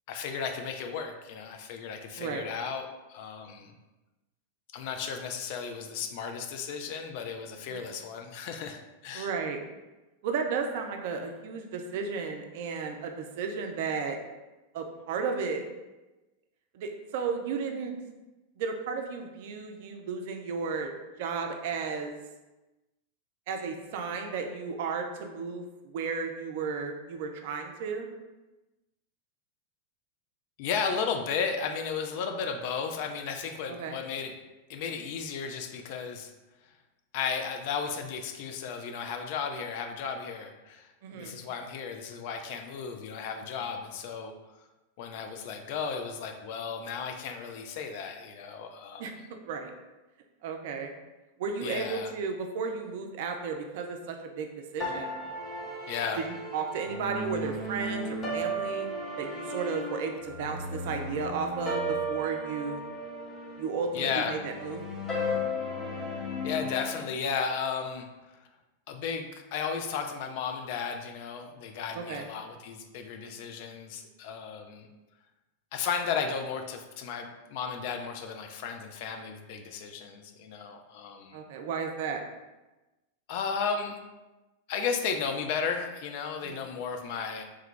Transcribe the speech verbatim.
I figured I could make it work, you know, I figured I could figure it Right. out, um, I'm not sure if necessarily it was the smartest decision, but it was a fearless one. Right. Well, that does sound like a a huge decision and a decision that a part of it di so you didn't did a part of you view you losing your job as as a sign that you are to move where you were you were trying to? Yeah, a little bit, I mean, it was a little bit of both, I mean, I think what Okay. what made it it made it easier just because I I always had the excuse of, you know, "I have a job here, I have a job here. This Mhm. is why I'm here, this is why I can't move, you know, I have a job," and so, when I was let go, it was like, "Well, now I can't really say that," you know, um Right. Okay. Were you able Yeah. to before you moved out there, because it's such a big decision, did you Yeah. talk to anybody? Were there friends or family that you sort of were able to bounce this idea off of before you you ultimately made Yeah. that move? Yeah, definitely, yeah, um, a big I always talk to my mom and dad, you know, they guide me a Okay. lot with these bigger decisions, um, I find that I go more to to my mom and dad more so than, like, friends and family with big decisions, you know, um Okay, why is that? Um, I guess they know me better, you know, they know more of my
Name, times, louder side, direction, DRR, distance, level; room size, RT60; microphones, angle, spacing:
voice 1, 0.1-3.7 4.7-9.3 30.6-34.3 34.7-36.3 37.1-44.3 45.0-49.1 51.6-52.1 55.9-56.2 63.9-64.3 66.4-68.4 68.9-74.9 75.7-81.4 83.3-84.0 84.7-87.4, left 6 dB, 50° left, 5 dB, 0.3 m, -34 dB
voice 2, 9.1-9.6 10.2-14.2 14.7-15.6 16.7-17.9 18.6-20.9 21.2-22.2 23.5-25.7 25.9-28.1 33.7-34.0 41.0-41.4 49.0-49.1 49.5-49.7 50.4-50.9 51.4-54.5 54.7-55.1 56.5-58.9 59.2-62.8 63.6-64.8 71.9-72.3 81.3-82.2 86.4-86.6, right 5 dB, 50° right, 4 dB, 0.4 m, -33 dB
sound 1, 54.8-67.0, equal, 25° left, 0.7 m, -35 dB
3.0 x 2.3 x 3.5 m, 1.1 s
figure-of-eight pair, 90°, 0 cm